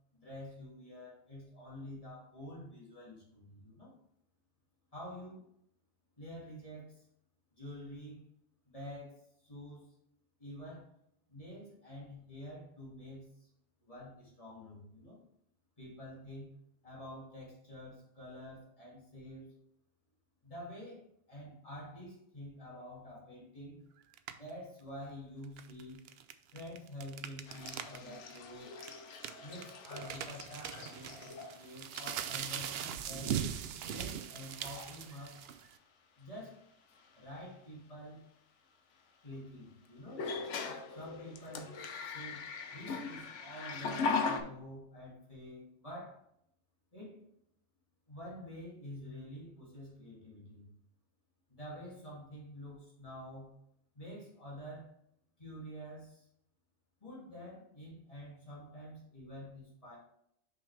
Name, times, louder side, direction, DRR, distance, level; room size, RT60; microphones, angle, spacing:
voice 1, 0.1-3.9 4.9-5.5 6.2-7.1 7.5-8.3 8.7-9.9 10.4-10.9 11.3-13.5 13.8-15.2 15.8-16.5 16.8-19.5 20.4-23.8 24.4-26.0 26.5-28.7 29.4-33.4 33.9-35.4 36.2-36.6 37.1-38.3 39.2-40.3 40.9-46.2 46.9-47.2 48.1-50.7 51.5-53.5 53.9-54.9 55.4-56.3 57.0-60.0, equal, 30° left, -5 dB, 2.6 m, -48 dB
falling gumtree, 24.1-24.5 25.4-28.0 28.3-28.4 28.8-35.8, right 9 dB, 65° right, 0.7 m, -40 dB
sound 1, 27.5-31.6 31.9-32.3 33.3-33.4 33.9-34.4 34.6-35.0 37.0-37.1 40.1-44.4, left 4 dB, 80° left, 1.1 m, -40 dB
5.9 x 5.7 x 3.3 m, 0.74 s
omnidirectional pair, 1.2 m